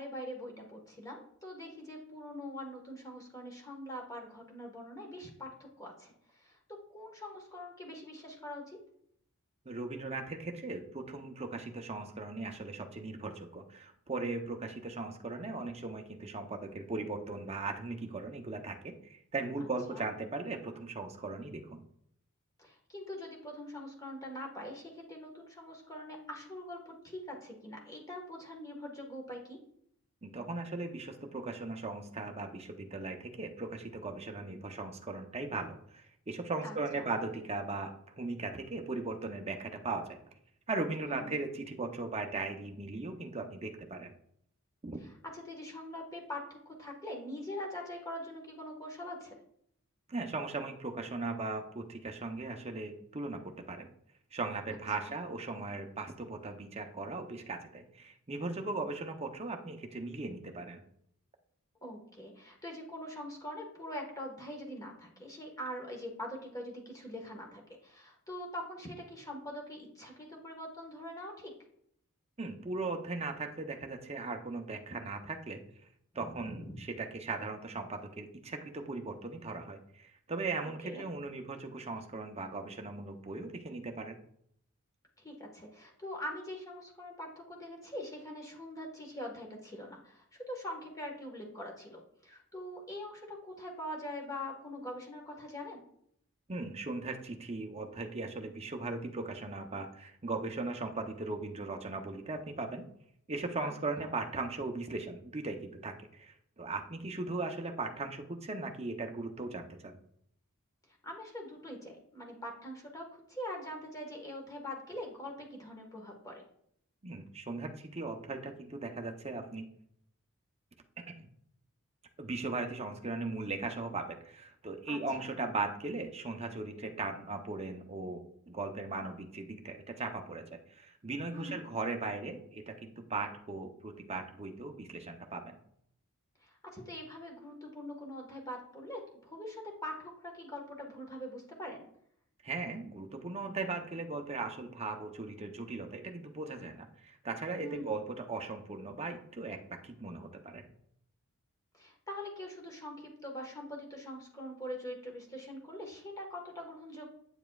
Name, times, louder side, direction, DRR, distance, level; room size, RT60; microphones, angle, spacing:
voice 1, 0.0-6.6 6.9-8.8 19.9-20.0 22.6-29.6 36.6-37.1 41.0-41.4 45.3-49.3 55.0-55.1 61.8-71.5 76.2-76.8 80.8-81.0 85.2-95.8 103.6-104.1 111.0-116.4 124.9-125.0 131.3-131.8 136.4-141.8 147.6-148.1 151.7-157.1, left 1 dB, 15° left, 1 dB, 1.4 m, -43 dB
voice 2, 9.7-21.8 30.2-40.2 40.7-44.1 44.8-45.0 50.1-53.9 54.3-60.8 72.4-75.6 76.1-84.2 96.5-102.8 103.3-110.0 117.0-119.7 121.0-121.3 122.2-135.6 142.4-150.7, right 3 dB, 30° right, 4 dB, 0.7 m, -38 dB
8.9 x 7.1 x 2.4 m, 0.69 s
head